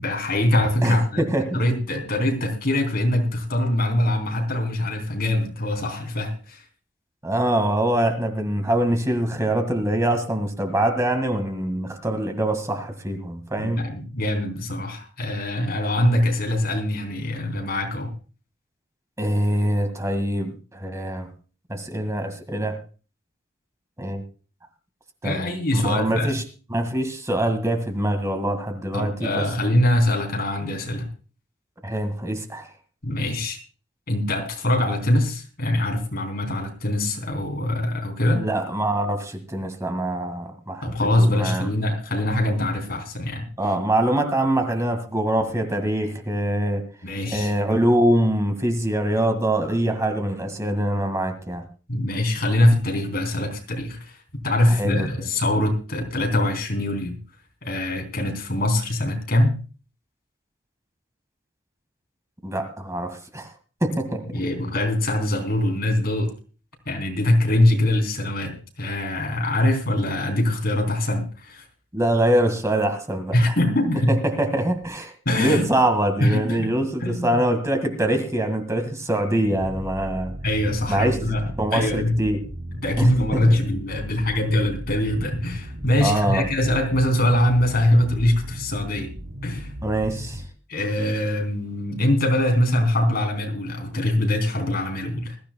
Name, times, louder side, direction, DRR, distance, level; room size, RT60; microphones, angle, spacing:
voice 1, 0.0-1.3 1.5-6.6 13.6-18.1 25.2-26.3 28.9-31.1 33.0-33.6 34.1-38.5 40.8-43.5 47.0-47.5 51.9-57.2 57.6-59.6 64.3-66.3 66.8-71.6 73.3-74.1 75.2-75.6 76.2-76.7 77.0-77.4 80.4-81.4 81.7-82.2 82.8-89.1 89.4-89.7 90.7-95.4, left 1 dB, 55° left, 3 dB, 3.6 m, -23 dB
voice 2, 1.3-1.6 7.2-13.8 19.2-21.3 21.7-22.8 24.0-24.2 25.2-26.4 26.7-29.4 31.8-32.7 38.3-40.8 41.2-41.7 43.6-46.8 47.3-51.6 54.8-55.1 62.4-63.5 63.8-64.2 71.9-73.3 74.1-80.3 80.9-82.4 83.0-83.5 86.0-86.4 89.8-90.4, right 1 dB, 15° right, 6 dB, 1.8 m, -24 dB
Bad on Maths Good on Meth, 79.4-90.5, equal, 90° right, 4.4 m, -36 dB
21.0 x 14.0 x 2.2 m, 0.36 s
head